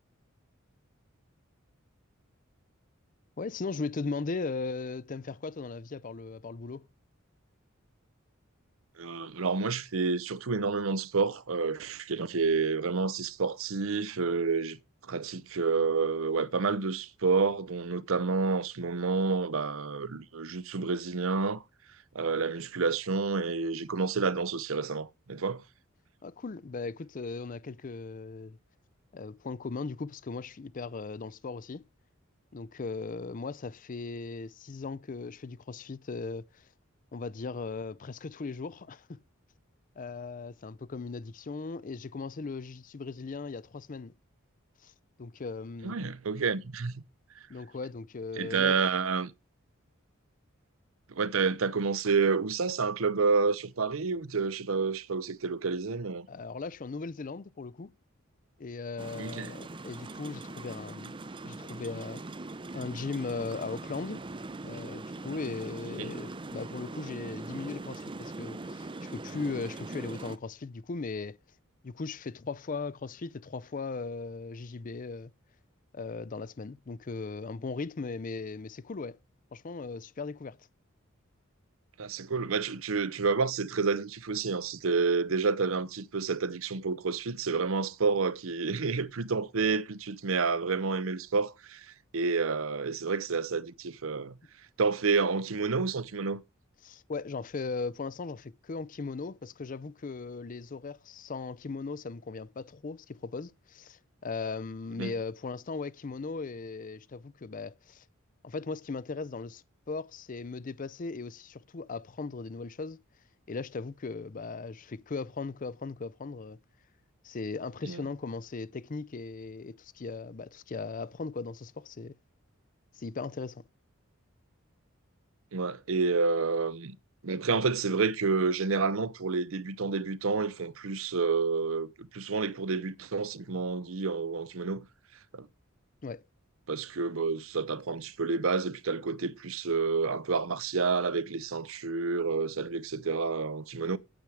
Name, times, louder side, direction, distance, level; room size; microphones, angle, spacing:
voice 1, 3.4-6.9 26.2-28.6 29.1-31.9 32.5-36.6 37.1-39.2 40.0-44.1 44.8-44.9 45.2-46.0 47.5-48.8 56.3-57.9 58.6-61.1 61.4-62.2 62.7-64.2 64.6-71.4 71.8-75.3 75.9-79.2 79.5-80.6 96.8-108.0 108.4-113.0 113.5-116.6 117.2-122.2 123.0-123.6 136.0-136.2, left 4 dB, 40° left, 0.5 m, -38 dB
voice 2, 9.0-14.8 15.1-21.6 22.1-25.6 45.8-47.0 48.4-49.3 51.1-56.3 59.2-59.5 66.0-66.1 82.0-94.4 94.8-96.4 105.0-105.1 117.8-118.0 125.5-127.0 127.2-134.9 135.3-135.5 136.7-144.0, right 4 dB, 70° right, 0.7 m, -29 dB
sound 1, 59.0-70.4, right 2 dB, 25° right, 0.6 m, -41 dB
9.0 x 8.7 x 4.8 m
head